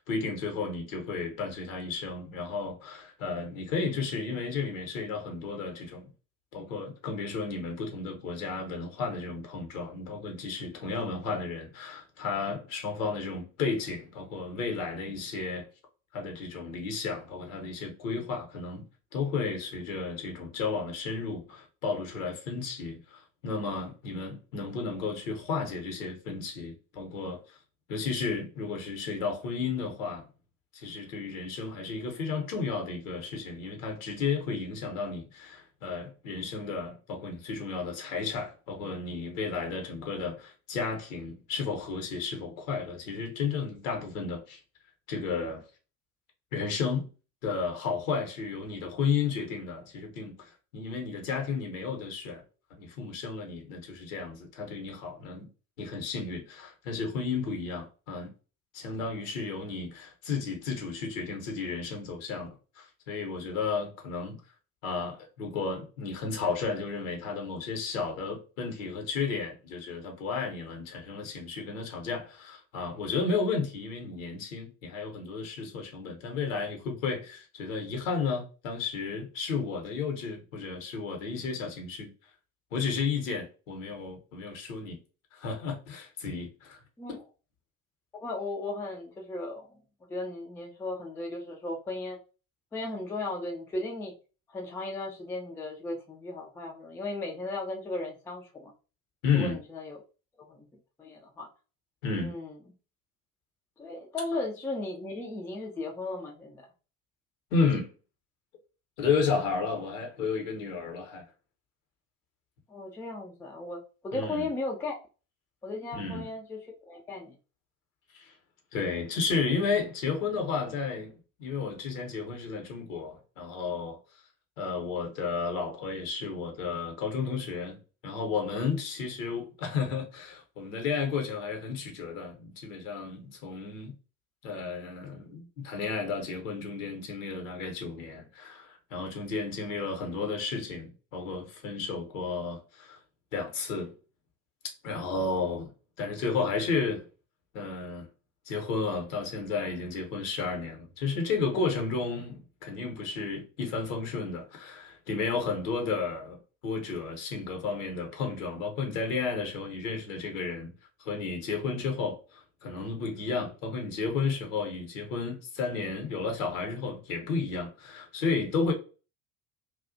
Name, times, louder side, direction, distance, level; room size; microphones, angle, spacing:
voice 1, 0.0-6.1 6.5-15.6 16.1-18.9 19.1-27.6 27.9-30.3 30.7-44.6 45.1-45.6 46.5-47.1 47.4-52.4 52.8-55.5 55.8-58.3 58.7-64.4 64.8-82.1 82.7-85.0 85.4-86.8 99.2-99.6 102.0-102.3 107.5-107.9 109.0-111.2 114.1-114.5 115.9-116.3 118.1-118.3 118.7-121.1 121.4-124.0 124.6-127.8 128.0-133.9 134.4-143.0 143.3-143.9 144.8-145.7 146.0-147.1 147.5-148.1 148.5-160.7 161.0-168.7, left 4 dB, 65° left, 0.8 m, -33 dB
voice 2, 88.1-89.7 90.1-92.2 92.7-94.1 94.5-98.7 99.3-100.0 100.5-100.7 101.0-101.5 102.2-102.6 103.8-106.7 112.7-115.0 115.6-116.6 116.9-117.3, left 2 dB, 5° left, 0.3 m, -36 dB
2.3 x 2.1 x 2.5 m
figure-of-eight pair, 55°, 42 cm